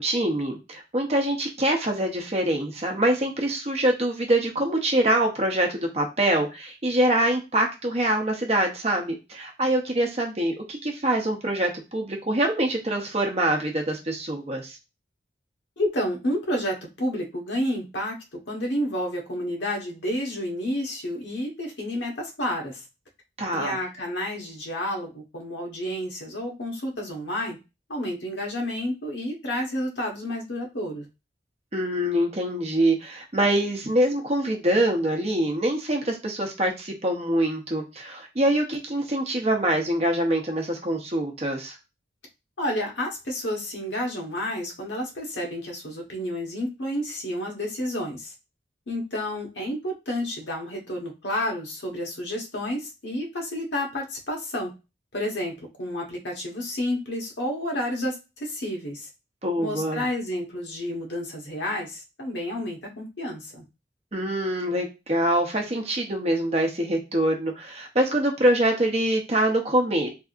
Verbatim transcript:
Time, muita gente quer fazer a diferença, mas sempre surge a dúvida de como tirar o projeto do papel e gerar impacto real na cidade, sabe? Aí eu queria saber, o que que faz um projeto público realmente transformar a vida das pessoas? Então, um projeto público ganha impacto quando ele envolve a comunidade desde o início e define metas claras. Tá. Criar canais de diálogo, como audiências ou consultas online, aumenta o engajamento e traz resultados mais duradouros. Hum, entendi. Mas mesmo convidando ali, nem sempre as pessoas participam muito. E aí, o que que incentiva mais o engajamento nessas consultas? Olha, as pessoas se engajam mais quando elas percebem que as suas opiniões influenciam as decisões. Então, é importante dar um retorno claro sobre as sugestões e facilitar a participação, por exemplo, com um aplicativo simples ou horários acessíveis. Boa. Mostrar exemplos de mudanças reais também aumenta a confiança. Hum, legal. Faz sentido mesmo dar esse retorno. Mas quando o projeto ele está no começo,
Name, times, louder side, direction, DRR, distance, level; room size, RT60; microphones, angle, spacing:
voice 1, 0.0-14.8 23.4-23.8 31.7-41.7 59.4-60.0 64.1-70.1, right 1 dB, 35° right, 2 dB, 0.8 m, -24 dB
voice 2, 15.8-22.8 23.5-27.6 27.9-31.1 42.6-48.3 48.9-54.7 55.1-59.1 59.6-63.6, left 1 dB, 85° left, 0 dB, 1.2 m, -30 dB
3.5 x 2.7 x 2.5 m, 0.27 s
head